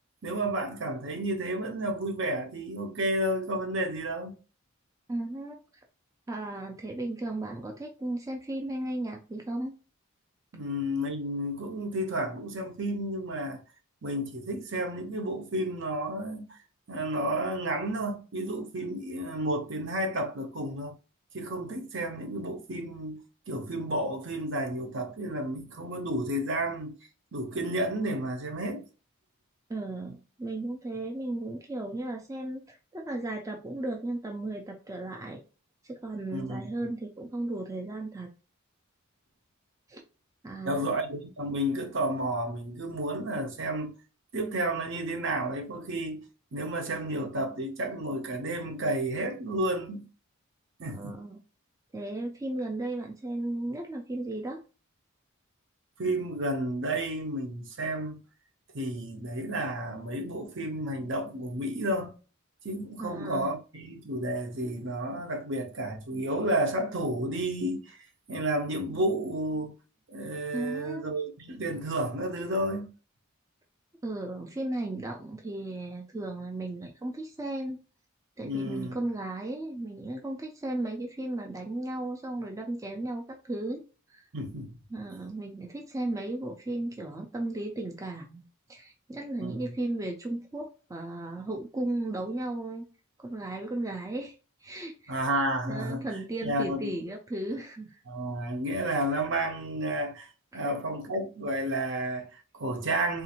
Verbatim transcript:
Nếu mà bạn cảm thấy như thế vẫn là vui vẻ thì ok thôi, có vấn đề gì đâu. Ừ hứ. À, thế bình thường bạn có thích xem phim hay nghe nhạc gì không? Ừm, mình cũng thi thoảng cũng xem phim, nhưng mà mình chỉ thích xem những cái bộ phim nó nó ngắn thôi, ví dụ phim một đến hai tập là cùng thôi, chứ không thích xem những cái bộ phim kiểu phim bộ, phim dài nhiều tập, nên là mình không có đủ thời gian, đủ kiên nhẫn để mà xem hết. Ừ, mình cũng thế, mình cũng kiểu như là xem rất là dài tập cũng được nhưng tầm mười tập trở lại. Chứ còn dài Ừm, hơn thì cũng không đủ thời gian thật. Theo À, dõi mà mình cứ tò mò, mình cứ muốn là xem tiếp theo nó như thế nào đấy, có khi nếu mà xem nhiều tập thì chắc ngồi cả đêm cày hết luôn. ờ, thế phim gần đây bạn xem nhất là phim gì đó? Phim gần đây mình xem thì đấy là mấy bộ phim hành động của Mỹ thôi, chứ cũng không À, có cái chủ đề gì nó đặc biệt cả, chủ yếu là sát thủ đi làm nhiệm vụ, ờ, ừ. rồi nhận tiền thưởng các thứ thôi. Ở phim hành động thì thường là mình lại không thích xem. Tại vì mình Ừ. con gái ấy, mình cũng không thích xem mấy cái phim mà đánh nhau xong rồi đâm chém nhau các thứ. À, mình lại thích xem mấy bộ phim kiểu tâm lý tình cảm, nhất là những cái Ừ. phim về Trung Quốc và hậu cung đấu nhau ấy. Con gái với con gái ấy. Đó, À, thần tiên tỷ là, tỷ các thứ. à, nghĩa là nó mang à, à, phong cách gọi là cổ trang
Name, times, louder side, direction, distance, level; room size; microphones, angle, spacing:
voice 1, 0.2-4.3 10.5-13.6 14.0-16.6 16.9-20.9 21.3-27.0 27.3-28.8 36.3-36.6 40.6-43.9 44.3-46.2 46.5-50.1 50.8-51.2 56.0-58.2 58.7-62.1 62.6-69.7 70.1-72.9 78.4-79.0 84.3-84.8 89.4-89.7 95.1-96.1 96.4-96.9 98.1-100.3 100.5-103.2, right 1 dB, 60° right, 0.8 m, -31 dB
voice 2, 5.1-5.6 6.3-9.8 29.7-35.4 35.8-38.3 39.9-40.0 40.4-41.0 50.9-51.4 51.9-54.6 63.0-63.5 68.9-69.0 70.5-71.1 74.0-77.8 78.4-83.8 84.1-84.3 84.9-88.4 88.7-92.8 93.2-94.3 94.6-95.2 95.6-98.0 100.5-100.6, right 2 dB, 15° right, 0.4 m, -35 dB
3.7 x 2.5 x 2.8 m
head